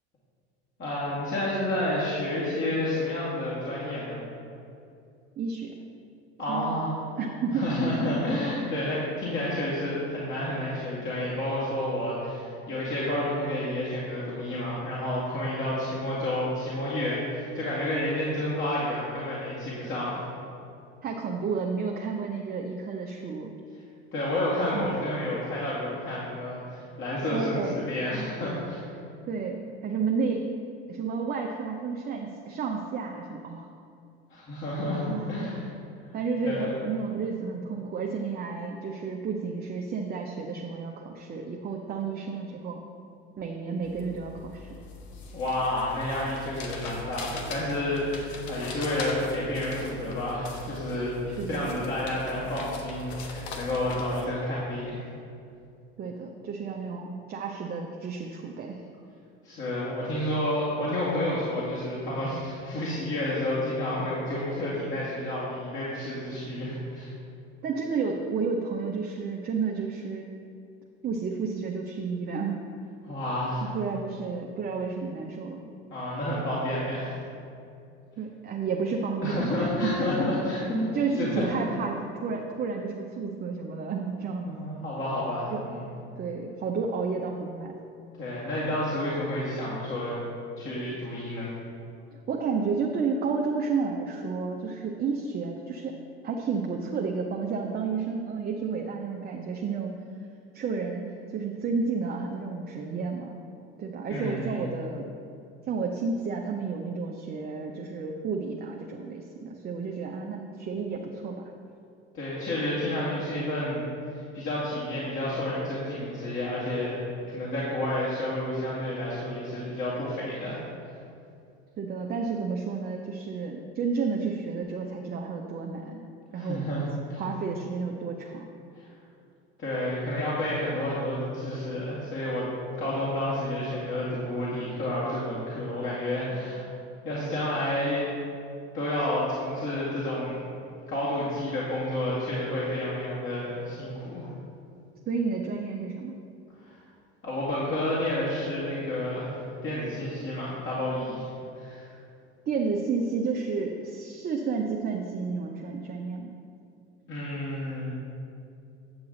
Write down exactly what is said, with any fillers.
啊，你现在是在学一些什么样的专业呢？医学听着很难。啊，对，那听起来确实是很难很难学的专业。包括说我有一些高中同学也选择读医嘛，然后碰一到期末周、期末月，就感觉跟人间蒸发一样，根本联系不上。太恐怖了！你没有看过那个医科的书，对，我有看过，我之前有拍照给我看，什么蓝色生死对恋。对，还什么内什么外科分上上下什么哦，太恐怖了。反正就是对，很那种日子很痛苦，而且你还就是不仅是现在学的时候要考试，以后当医生了之后，每年每个月都要考试。哇，那压力确实蛮大的，但是啊、也是为了给病人负责吧，就是这样是的，子大家才能放心，能够找到这个看病。对的，就是要那种扎实的知识储备。是我听说，我听我朋友说，就是他们复习医院的时候，经常那种救护车停在学校里，以备不时之需。但真的有，我有朋友就是真的就是复习复习着就去医院了，哇，不知道就是不知道为什么难受了。啊，那很方便呗。对，哎，也不是方便，可能就是挺是，害怕，突然突然就是猝死什么的这样子，嗯，好吧，好吧，就嗯，对，好多熬夜到很晚。对，那你当时为什么会想说去读医呢？我感觉就对于高中生来说，就是医学就是还挺不错的一个方向，当医生，嗯，也挺伟大那种感觉，是那种受人就是尊敬的啊那种职业嘛，对吧？而且我像我嗯的像我亲戚啊，他们有那种学就是护理的啊这种类型的，所以我就觉得啊，那学医也不错吧。对，确实听上去是一份比较体面、比较受人尊敬的职业，而且可能在国外的收入相对来说也是比较不菲的。是的，但是怎么说呢，就是真正的去学了之后才知道它有多难，然后花费的时间有多长。对，可能要背很多很多的知识，所以我高中当时也是选择读理科而不是文科。我感觉，要是将来都要从事这种高度记忆的工作，确实会非常非常的辛苦。所以你的专业是什么？啊，我本科念的是那个电子信息嘛，double E。电子信息就是是算计算机那种专专业吗？嗯，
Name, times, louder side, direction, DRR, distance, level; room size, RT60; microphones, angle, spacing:
voice 1, 0.8-4.2 6.4-7.0 7.5-20.3 24.1-28.8 34.3-35.7 36.4-36.7 45.3-55.1 59.4-67.1 73.0-73.7 75.9-77.2 79.2-80.9 81.2-81.4 81.7-81.9 84.5-85.9 88.2-90.2 90.6-91.5 104.1-104.6 112.1-117.0 117.3-120.6 126.3-127.2 128.7-128.9 129.6-132.5 132.8-136.7 137.0-138.1 138.7-140.4 140.9-144.3 146.6-146.8 147.2-151.3 151.5-151.9 157.1-157.9, left 1 dB, 35° left, -8 dB, 2.1 m, -30 dB
voice 2, 5.4-5.7 6.5-6.9 7.2-7.7 21.0-23.5 24.7-25.0 27.2-27.8 29.2-30.4 30.9-33.7 35.1-35.3 36.1-42.8 43.4-44.8 51.3-51.7 56.0-58.8 67.6-70.3 71.0-72.6 73.7-75.6 78.2-79.9 80.6-84.5 85.5-85.6 86.2-87.7 92.3-96.0 96.2-99.9 100.5-101.0 101.3-103.4 103.8-105.1 105.7-111.5 121.8-126.0 126.3-126.6 127.2-128.5 145.1-146.1 152.5-156.4, right 5 dB, 30° right, 1 dB, 0.7 m, -31 dB
sound 1, 43.8-54.2, left 4 dB, 75° left, 1.1 m, -41 dB
8.7 x 7.1 x 3.9 m, 2.5 s
hypercardioid pair, 70°, 33 cm